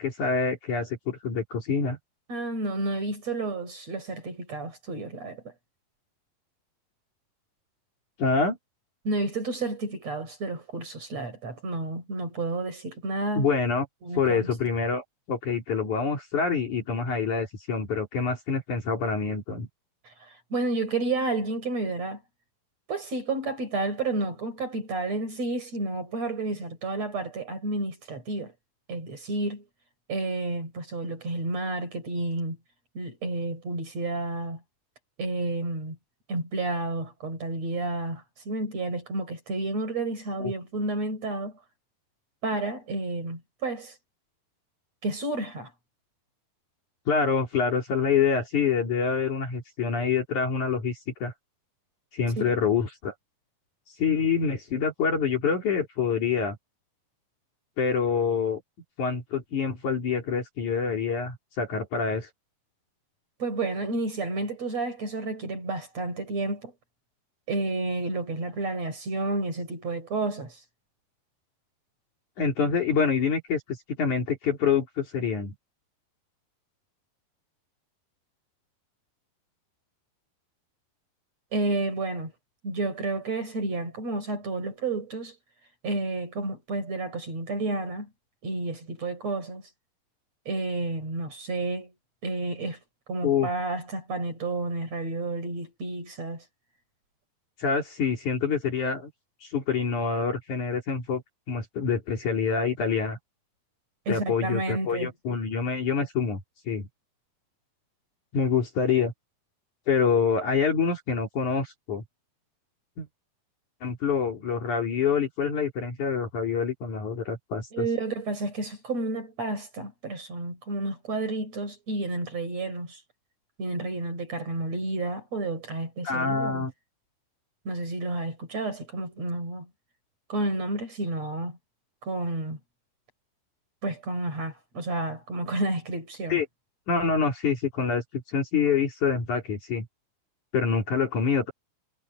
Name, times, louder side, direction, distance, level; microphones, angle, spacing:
voice 1, 0.0-2.0 8.2-8.6 13.3-13.9 14.1-19.7 40.4-40.5 47.1-51.3 52.1-53.1 54.0-56.6 57.8-58.6 59.0-62.3 72.4-75.5 93.2-93.5 97.6-99.1 99.4-101.2 101.5-103.2 104.1-106.4 106.7-106.9 108.3-109.1 109.9-112.0 113.0-113.1 113.8-117.9 126.0-126.7 136.3-136.5 136.9-139.9 140.5-141.5, left 5 dB, 50° left, 4.1 m, -26 dB
voice 2, 2.3-5.4 9.0-13.5 14.0-14.5 20.2-22.2 22.9-28.5 28.9-29.7 30.1-32.6 32.9-34.6 35.2-36.0 36.3-41.6 42.4-43.9 45.0-45.7 52.4-52.6 63.4-66.7 67.5-70.6 81.5-82.3 82.6-85.3 85.8-88.1 88.4-89.6 90.5-91.9 92.2-92.8 93.1-96.4 104.1-105.1 117.7-123.0 123.6-126.7 127.7-129.7 130.3-131.6 132.0-132.6 133.8-136.4, right 2 dB, 40° right, 6.1 m, -31 dB
omnidirectional pair, 4.9 m